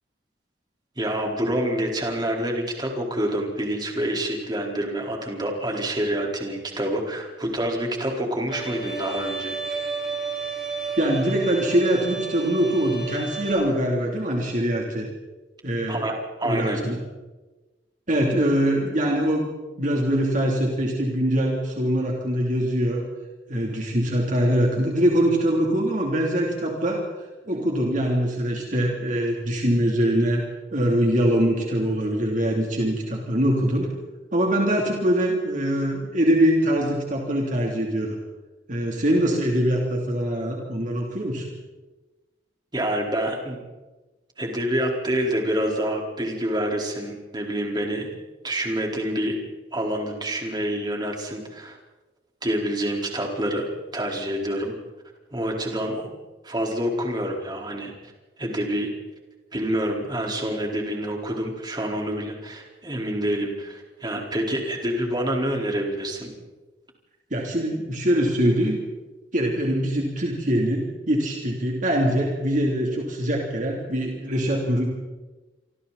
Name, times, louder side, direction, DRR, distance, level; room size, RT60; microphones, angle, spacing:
voice 1, 1.0-9.5 15.9-16.1 16.4-16.8 42.7-43.6 44.4-48.1 48.4-49.4 49.7-51.8 52.4-53.6 53.9-54.7 55.3-56.1 56.4-57.9 58.4-58.9 59.5-66.3, right 1 dB, 25° right, 0 dB, 4.5 m, -27 dB
Bowed string instrument, 8.5-13.5, right 5 dB, 5° right, 7.1 m, -32 dB
voice 2, 11.0-15.1 15.6-16.1 16.4-17.0 18.1-19.5 19.8-23.0 23.5-27.0 27.5-30.4 30.7-33.9 34.3-38.2 38.7-41.5 67.3-68.8 69.3-74.9, equal, 45° right, -1 dB, 3.4 m, -23 dB
27.5 x 26.0 x 4.3 m, 1.2 s
head